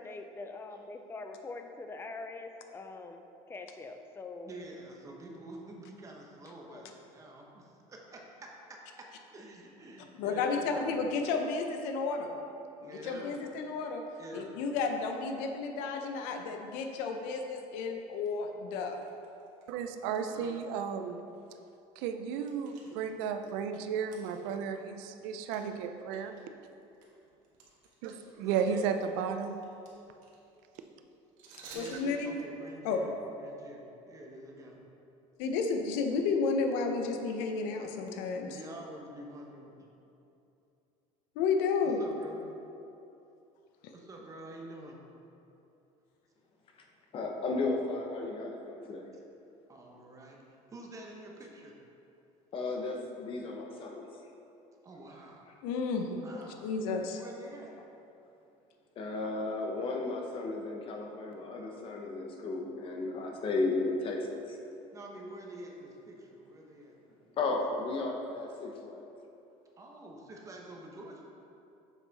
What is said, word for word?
they the um they start reporting to the I R S um cash out. So yeah, so people will be kind of slow about it. Look, I be telling people, get your business in order. Get yeah. your business in order. Yeah. If you got, don't be dipping and dodging, the, get your business in order. Miss R C, um, can you bring up Rangier, my brother? He's he's trying to get prayer. Yeah, he's at the bottom. What's his name? Oh. See, this is, see, we be wondering why we just be hanging out sometimes. Yeah, I always be wondering. We do. What's up, bro? What's up, bro? How you doing? Uh, I'm doing fine. How are you guys doing today? All right. Who's that in your picture? Uh, that's these are my sons. Oh wow. Mm. Wow. Jesus. Where's that? Uh, one, my son is in California. My other son is in school, and I stay in Texas. No, I mean, where are they at in this picture? Where are they at? Oh, we are at Six Flags. Oh, Six Flags over Georgia.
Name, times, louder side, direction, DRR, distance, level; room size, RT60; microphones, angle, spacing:
voice 1, 0.0-4.5 6.7-6.9, left 3 dB, 15° left, 6 dB, 0.4 m, -44 dB
voice 2, 4.4-11.0 12.8-13.4 14.2-14.6 20.2-20.5 28.4-28.9 31.7-33.1 33.3-34.8 38.4-39.9 41.8-42.5 43.9-45.0 49.7-50.4 50.7-51.8 54.8-55.4 56.2-56.7 57.2-57.8 64.9-67.4 69.8-71.2, right 1 dB, 25° right, 0 dB, 1.0 m, -48 dB
voice 3, 10.2-12.3 13.0-14.0 14.3-19.0 31.7-32.3 32.8-33.0 35.4-38.5 41.4-42.0 43.8-43.9 55.6-56.1 56.6-57.2, left 4 dB, 85° left, 4 dB, 0.7 m, -32 dB
sound 1, 16.4-16.5 16.8-17.1 17.6-17.7 18.1-18.3 19.0-20.4 20.7-20.8 21.4-21.5 21.8-23.5 24.0-25.2 25.5-25.7 26.0-28.7 29.0-32.1, right 3 dB, 70° right, 1.5 m, -54 dB
voice 4, 19.7-21.2 22.0-26.3 28.0-29.6, right 6 dB, 90° right, 7 dB, 0.5 m, -34 dB
voice 5, 47.1-49.1 52.5-54.1 56.1-56.2 59.0-64.6 67.4-69.1, left 3 dB, 40° left, 2 dB, 0.9 m, -34 dB
7.1 x 5.6 x 4.0 m, 2.8 s
cardioid pair, 145°, 14 cm